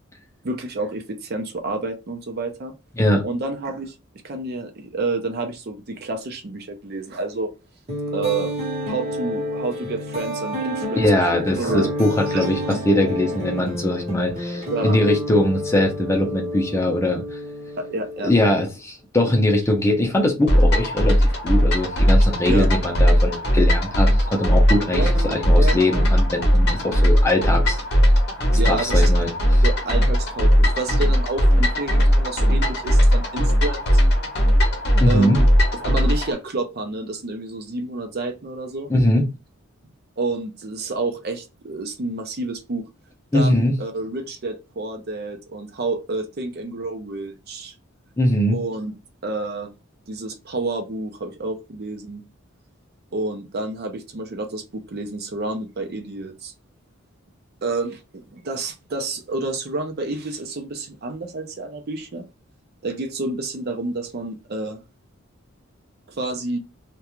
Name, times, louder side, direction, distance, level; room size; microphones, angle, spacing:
voice 1, 0.4-2.7 3.2-3.9 4.2-7.5 8.1-8.5 8.9-11.9 12.3-12.5 14.5-15.0 17.8-18.3 22.5-22.7 24.9-26.0 28.6-29.1 29.6-33.9 35.1-35.5 35.8-38.9 40.2-42.8 43.3-47.7 48.5-48.9 49.2-49.7 50.1-52.2 53.1-56.5 57.6-62.2 62.8-64.8 66.1-66.6, right 2 dB, 50° right, 0.5 m, -29 dB
sound 1, 7.9-18.5, equal, 30° right, 0.9 m, -29 dB
voice 2, 10.9-17.4 18.2-27.8 28.6-29.6 35.0-35.4 38.9-39.3 43.3-43.8 48.2-48.6, left 1 dB, 15° left, 0.5 m, -21 dB
sound 2, 20.5-36.3, equal, 55° left, 0.8 m, -18 dB
2.4 x 2.2 x 3.0 m
head